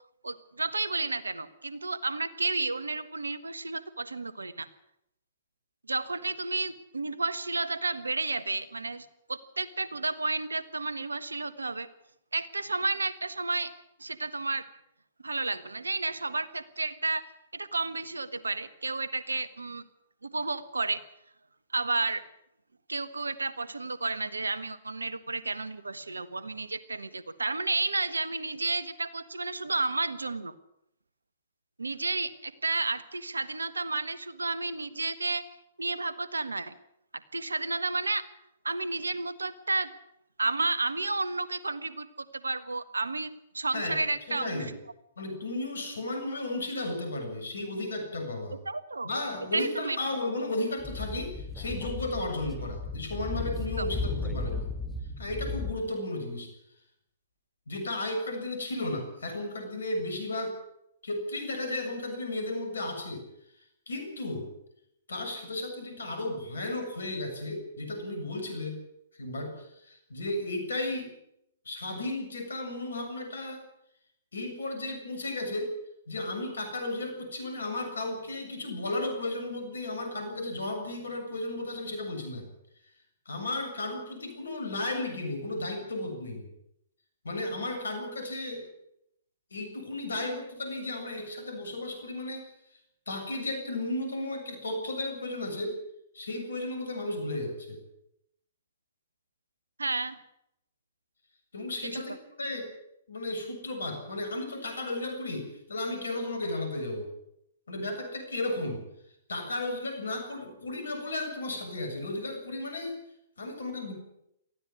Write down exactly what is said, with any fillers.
ও যতই বলি না কেন, কিন্তু আমরা কেউই অন্যের উপর নির্ভরশীল হতে পছন্দ করি না। যখনই তুমি নির্ভরশীলতাটা বেড়ে যাবে, মানে প্রত্যেকটা টু দা পয়েন্টে তোমার নির্ভরশীল হতে হবে, একটা সময় না একটা সময় সেটা তোমার ভালো লাগবে না। জানি না সবার ক্ষেত্রে এটা এটা কম বেশি হতে পারে, কেউ এটাকে উপভোগ করে, আবার কেউ কেউ এটা পছন্দ করে না যে আমি অন্যের উপরে কেন নির্ভরশীল হবো, আমি নিজেরটা নিজে করবো। তার মানে এই নয় যে আমি নিজে যেটা করছি মানে শুধু আমার জন্য। নিজের একটা আর্থিক স্বাধীনতা মানে শুধু আমি নিজেকে নিয়ে ভাববো তা নয়। আর্থিক স্বাধীনতা মানে আমি নিজের মতো একটা আমার আমিও অন্যকে কন্ট্রিবিউট করতে পারবো, আমি সংসারের একটা মানে তুমিও সমানভাবে অংশীদার হতে পারবে, সেই অধিকারটা পাওয়া। বা অধিকার পাওয়া কোনো অধিকার তো থাকেই, সেই যোগ্যতা অর্জন করা, সমানভাবে তুমিও অংশীদার হতে পারবে। হ্যাঁ, এটা খুব গুরুত্বপূর্ণ জিনিস, যেটা আগেকার দিনে ছিল না। এখনকার দিনে বেশিরভাগ ক্ষেত্রেই দেখা যায় এখনকার দিনে মেয়েদের মধ্যে আছে, কিন্তু তার সাথে সাথে যেটা আরো ভয়ানক হয়ে গেছে, যেটা তুমি বলছিলে একবার, যে এইটাই স্বাধীন চেতা মনোভাবনাটা এই পর্যায়ে পৌঁছে গেছে যে আমি টাকা রোজগার করছি মানে আমার কাউকে কিছু বলারও প্রয়োজন মধ্যে, আমার কারোর কাছে জবাবদিহি করার প্রয়োজন মধ্যে আছে সেটা বলছি না। আমার কারোর প্রতি কোনো লায়াবিলিটি নেই, কোনো দায়িত্ববোধ নেই, মানে আমার কারোর কাছে এইটুকুনি দায়বদ্ধতা নেই যে আমরা একসাথে বসবাস করি, মানে তাকে যে একটা ন্যূনতম একটা তথ্য দেওয়ার প্রয়োজন আছে, সেই প্রয়োজনের মধ্যে মানুষ ভুলে যাচ্ছে। হ্যাঁ, এবং সেটা থেকে মানে সূত্রপাত, মানে আমি তো টাকা রোজগার করি, তাহলে আমি কেন তোমাকে জানাতে যাবো? মানে ব্যাপারটা কি এরকম, টাকা রোজগার না করি না বলে আমি তোমার সাথে আছি, রোজগার করি মানে আমি তোমাকে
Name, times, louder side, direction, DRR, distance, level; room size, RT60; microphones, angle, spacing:
voice 1, 0.2-4.7 5.9-11.9 12.3-13.7 14.0-14.6 15.2-17.2 17.5-19.8 20.2-21.0 21.7-22.2 22.9-30.5 31.8-35.4 35.8-36.7 37.3-38.2 38.6-39.9 40.4-44.7 48.6-49.1 49.5-50.0 53.8-53.9 99.8-100.2 101.8-102.0, right 3 dB, 85° right, 14 dB, 1.4 m, -31 dB
voice 2, 44.3-44.7 45.2-48.6 49.0-54.7 55.2-56.5 57.7-60.6 61.0-63.2 63.9-64.5 65.1-68.8 69.2-71.1 71.7-73.6 74.3-75.7 76.1-82.5 83.3-86.5 87.2-88.7 89.5-92.5 93.1-95.8 96.1-97.8 101.5-102.7 103.1-107.1 107.7-108.8 109.3-113.0 113.4-113.9, left 2 dB, 75° left, 5 dB, 7.4 m, -34 dB
Speech / Wind, 50.8-55.7, left 3 dB, 5° left, 2.9 m, -35 dB
19.0 x 14.5 x 9.8 m, 0.78 s
figure-of-eight pair, 120°, 0 cm